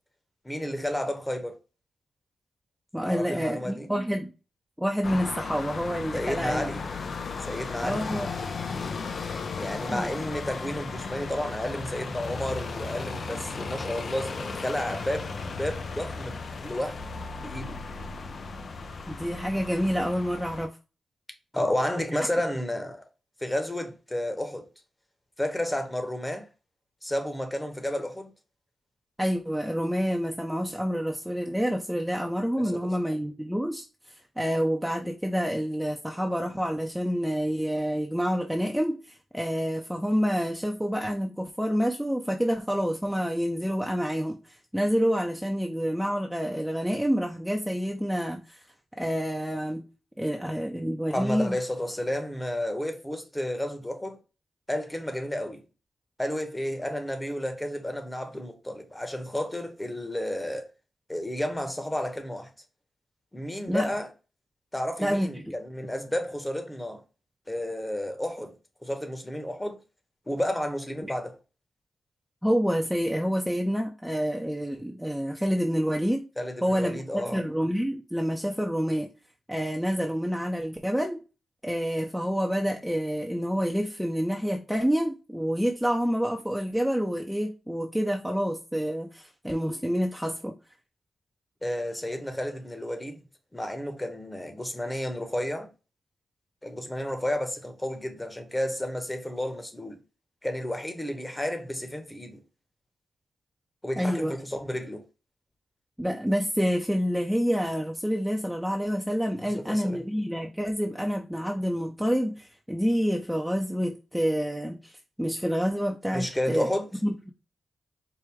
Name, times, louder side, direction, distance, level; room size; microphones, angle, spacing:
voice 1, 0.4-1.6 3.0-3.9 6.1-6.8 7.4-8.0 9.6-17.0 17.4-17.8 21.5-23.0 23.4-24.7 25.4-26.5 27.0-28.3 32.7-32.9 51.1-54.2 54.7-55.6 56.2-60.7 61.1-62.5 63.3-64.1 64.7-67.0 67.5-68.5 68.8-69.8 70.3-71.4 76.4-77.4 91.6-93.2 93.5-95.7 96.6-100.0 100.4-102.4 103.8-105.0 109.5-110.0 116.1-116.9, left 1 dB, 15° left, 1.0 m, -31 dB
voice 2, 2.9-4.3 4.8-6.7 7.8-8.3 9.9-10.1 19.1-20.8 29.2-33.8 34.4-48.6 49.0-49.8 50.2-51.5 63.7-63.9 65.0-65.5 72.4-76.3 76.6-79.1 79.5-81.2 81.6-90.6 104.0-104.3 106.0-116.7 117.0-117.3, equal, 5° right, 0.6 m, -28 dB
sound 1, 5.0-20.7, left 4 dB, 60° left, 0.5 m, -35 dB
4.7 x 2.2 x 3.4 m
cardioid pair, 65°, 0 cm